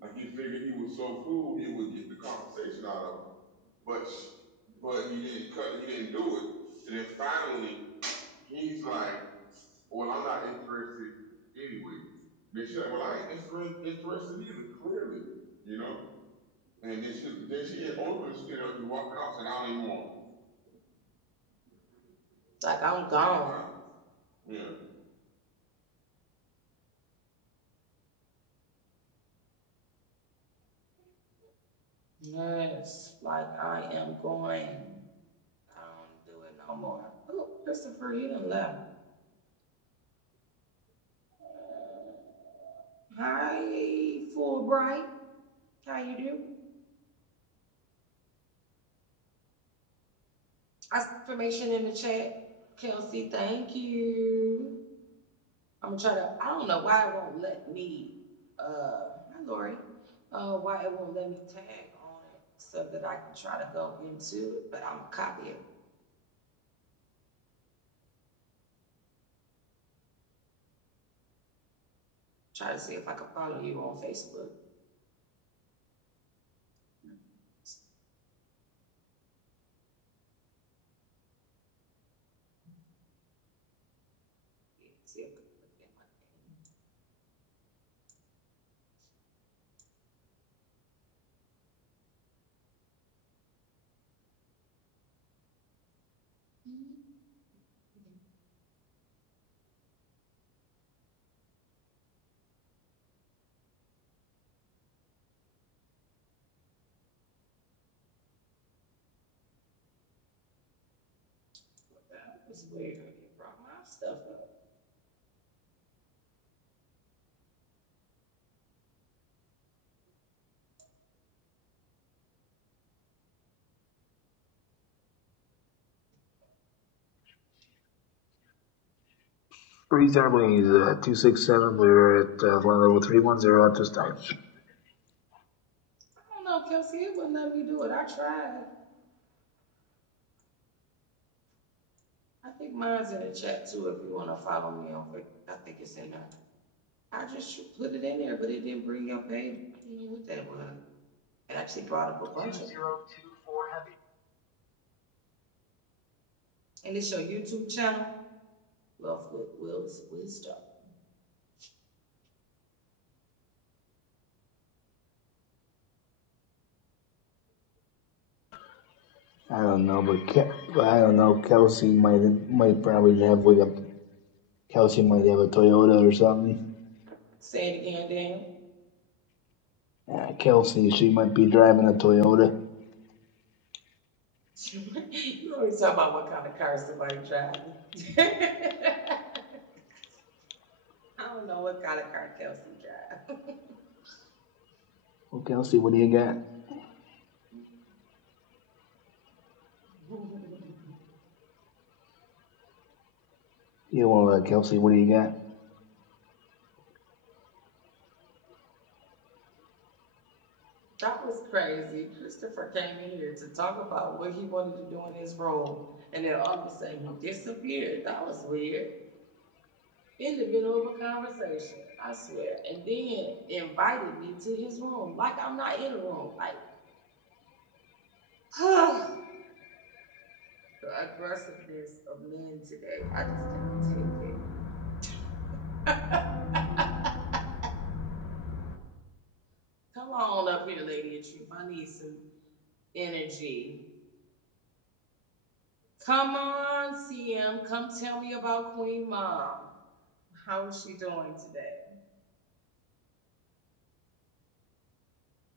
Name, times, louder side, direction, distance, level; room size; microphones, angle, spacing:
voice 1, 0.0-3.2 3.9-4.3 4.8-6.5 6.8-9.2 9.5-9.6 9.9-11.1 11.5-12.0 12.5-15.2 15.6-16.0 16.8-20.1 23.2-23.7 24.4-24.8, right 3 dB, 45° right, 6.8 m, -36 dB
voice 2, 22.6-23.6 32.2-35.0 35.7-38.8 41.4-42.8 43.1-45.1 45.9-46.5 50.9-52.3 52.8-54.8 55.8-58.1 58.6-59.8 60.3-62.3 62.6-65.6 72.5-74.5 77.0-77.1 77.7-77.8 85.1-85.3 96.7-96.9 112.1-113.1 113.4-114.5 136.3-138.7 142.4-145.1 145.5-146.3 147.1-149.6 149.8-150.8 151.5-152.7 156.8-158.1 159.0-160.6 177.1-177.2 177.4-178.5 184.6-189.6 191.2-193.6 194.0-194.2 197.5-197.7 200.1-201.0 211.0-215.8 216.1-218.9 220.2-226.6 228.5-229.1 230.8-234.4 235.0-235.2 235.8-237.7 239.9-242.2 242.9-243.8 246.0-249.7 250.3-252.0, right 3 dB, 30° right, 2.5 m, -33 dB
voice 3, 129.9-134.3 152.8-153.0 153.5-153.8 169.5-173.7 174.7-176.6 180.1-182.5 195.3-196.4 196.7-196.8 203.9-205.3, left 11 dB, 70° left, 1.0 m, -21 dB
sound 1, 233.0-238.8, left 4 dB, 40° left, 4.4 m, -34 dB
26.5 x 11.0 x 3.7 m
supercardioid pair, 155°, 50 cm